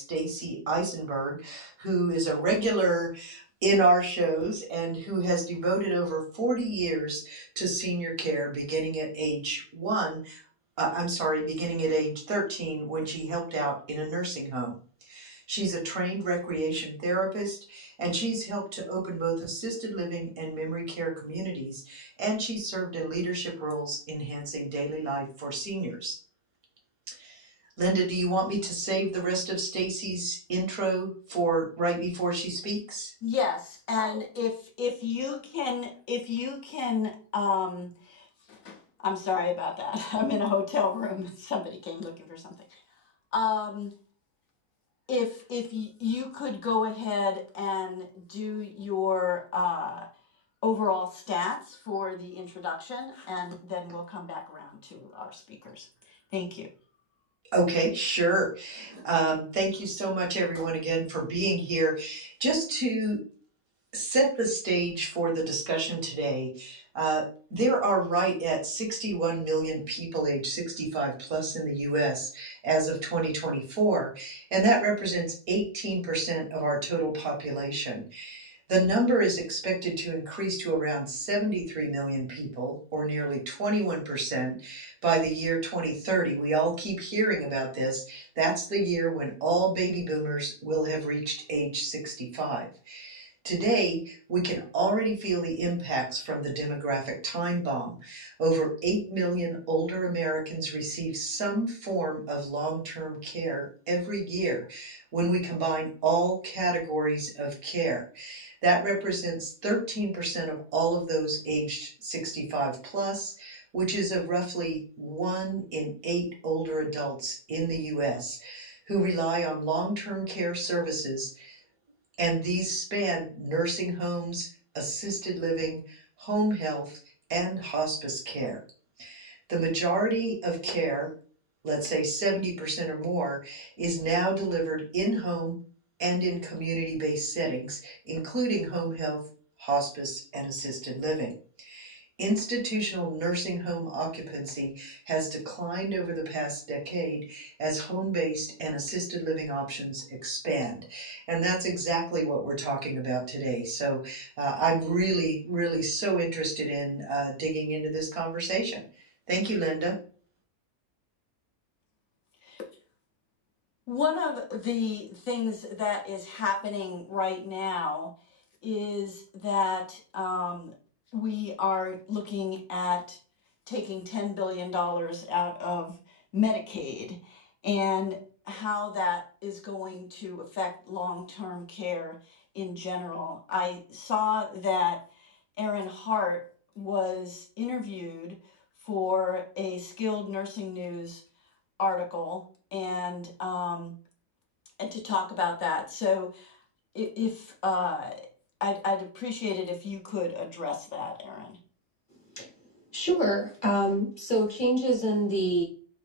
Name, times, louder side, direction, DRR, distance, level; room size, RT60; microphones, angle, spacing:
voice 1, 0.0-10.4 10.8-14.8 15.1-26.2 27.1-27.4 27.8-33.1 57.5-63.2 63.9-67.2 67.5-121.6 122.2-124.5 124.7-127.0 127.3-128.6 129.0-131.1 131.6-135.5 136.0-139.2 139.6-141.3 141.6-158.8 159.3-159.9, right 2 dB, 65° right, 0 dB, 1.6 m, -29 dB
voice 2, 33.2-42.8 43.3-43.9 45.1-50.1 50.6-56.7 162.4-162.7 163.9-168.1 168.6-170.7 171.1-173.2 173.7-186.4 186.8-188.4 188.8-191.2 191.8-192.4 192.7-194.0 194.8-196.5 196.9-198.2 198.6-201.5, left 5 dB, 65° left, 1 dB, 1.0 m, -31 dB
voice 3, 202.9-205.6, right 1 dB, 40° left, -1 dB, 0.9 m, -26 dB
3.7 x 2.6 x 3.3 m, 0.40 s
omnidirectional pair, 1.7 m